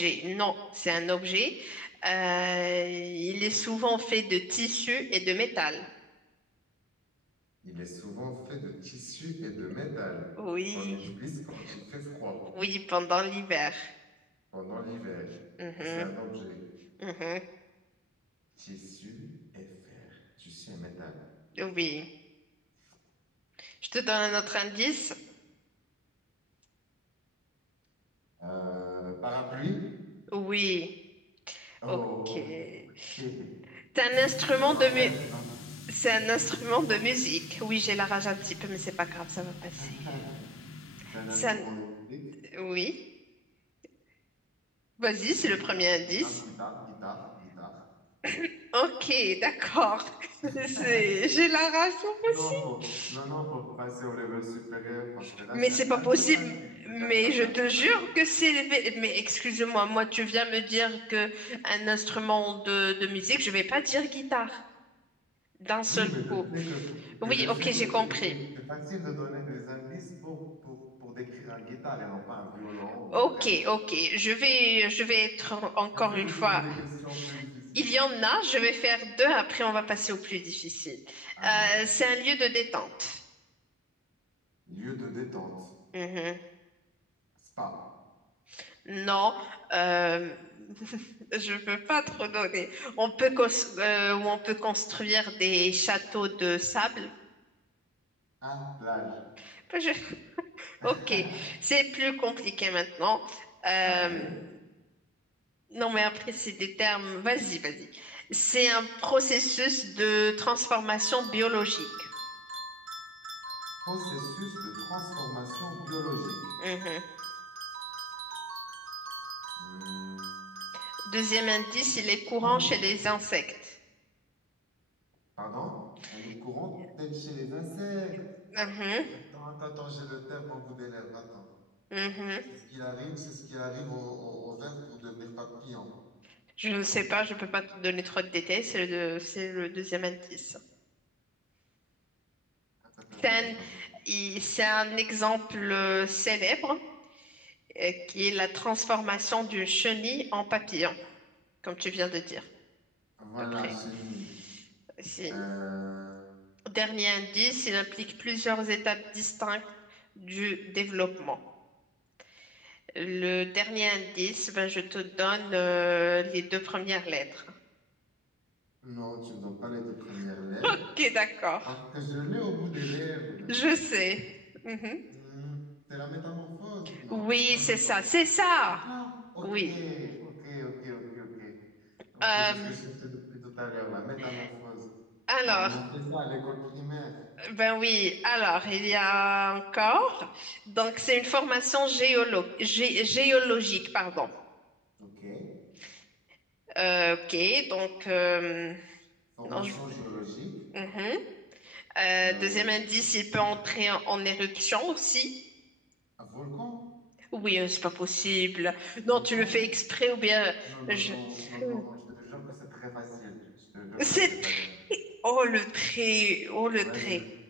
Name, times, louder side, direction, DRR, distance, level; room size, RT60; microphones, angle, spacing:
voice 1, 0.0-5.9 10.4-11.0 12.6-13.9 15.6-16.1 17.0-17.4 21.5-22.1 23.6-25.1 30.3-30.9 31.5-32.0 32.3-33.2 33.9-35.1 35.9-40.0 41.1-41.7 42.5-42.9 45.0-46.4 48.2-53.2 55.5-56.5 56.9-64.6 65.6-66.4 67.2-68.3 73.1-76.6 77.1-77.4 77.7-83.2 85.9-86.4 88.5-97.1 99.5-100.1 100.6-104.3 105.7-112.1 116.6-117.0 120.7-123.8 126.1-126.3 128.5-129.1 131.9-132.4 136.6-140.6 143.2-146.8 147.4-151.0 151.6-152.4 153.6-153.7 154.4-154.6 155.0-155.4 156.6-159.6 160.2-161.4 162.6-167.4 170.6-171.7 172.9-173.0 173.5-174.3 174.6-175.0 177.1-178.8 179.4-179.7 182.2-182.7 184.3-184.5 185.3-185.8 187.4-194.3 195.8-196.0 196.8-199.0 199.4-199.8 200.7-201.2 201.6-205.3 207.3-211.8 214.0-214.7 215.2-217.2, equal, 5° right, 7 dB, 1.1 m, -29 dB
voice 2, 7.6-10.3 10.7-12.4 14.5-15.3 15.7-16.6 18.6-21.2 28.4-29.8 31.8-32.5 32.8-32.9 33.2-33.5 34.4-35.5 39.8-40.3 41.1-42.2 45.4-45.5 46.0-47.8 50.4-51.0 52.3-52.8 53.1-56.4 56.9-57.9 65.9-73.5 76.1-77.9 81.4-81.7 84.7-85.7 87.6-87.7 98.4-99.2 100.8-101.3 103.8-104.3 113.9-116.4 119.6-120.3 122.4-122.6 125.4-125.8 126.1-128.2 129.3-131.4 132.7-135.9 143.1-143.2 143.6-143.7 153.2-154.3 155.3-156.3 168.8-170.7 171.6-173.5 175.1-175.6 175.9-178.0 178.8-181.6 182.1-184.8 185.5-187.2 195.0-195.5 199.4-200.5 202.2-202.6 206.2-206.8 209.0-209.5 210.7-214.0 214.4-214.5 216.8-217.2, left 1 dB, 75° right, 1 dB, 6.9 m, -39 dB
sound 1, 34.1-41.5, left 3 dB, 65° left, 1.3 m, -45 dB
Random Music box sound, 111.0-122.2, right 3 dB, 60° right, 1.3 m, -41 dB
27.5 x 13.5 x 7.5 m, 1.1 s
head